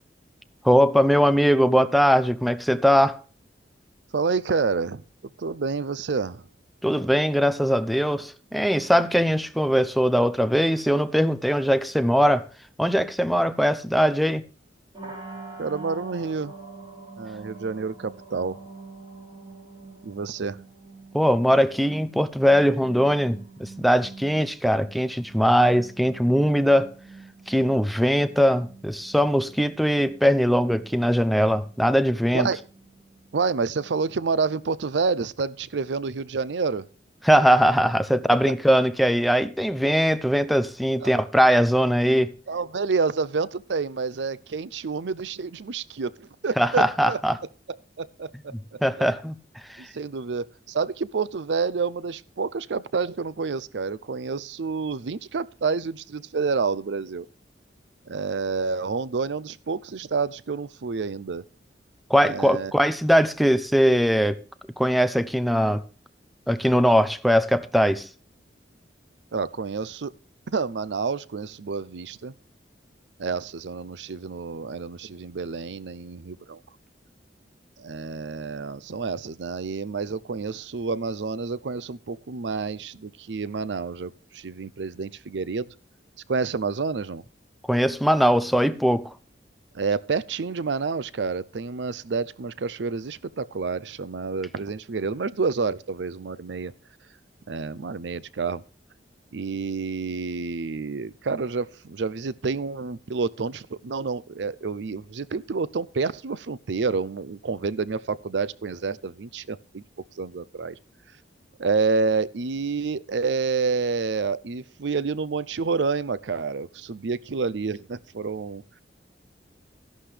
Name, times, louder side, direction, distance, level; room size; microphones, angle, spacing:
voice 1, 0.6-3.2 6.8-12.5 12.8-14.4 21.1-27.0 27.5-32.5 37.2-42.3 46.6-47.4 48.8-49.3 49.7-49.9 62.1-64.4 64.8-65.8 66.5-68.1 87.7-89.1, equal, ahead, 0.6 m, -21 dB
voice 2, 4.1-5.0 5.4-6.5 15.6-16.5 17.2-18.6 20.0-20.6 32.3-32.6 33.3-36.9 41.0-41.1 42.5-47.2 48.0-48.5 49.8-57.3 58.1-61.4 62.2-62.7 69.3-70.1 70.5-72.3 73.2-76.6 77.8-85.7 86.3-87.2 89.7-96.7 97.5-98.6 99.3-109.8 110.2-110.8 111.6-118.6, right 4 dB, 85° right, 0.6 m, -28 dB
sound 1, 14.9-34.8, right 3 dB, 25° right, 4.8 m, -46 dB
14.0 x 11.5 x 3.3 m
head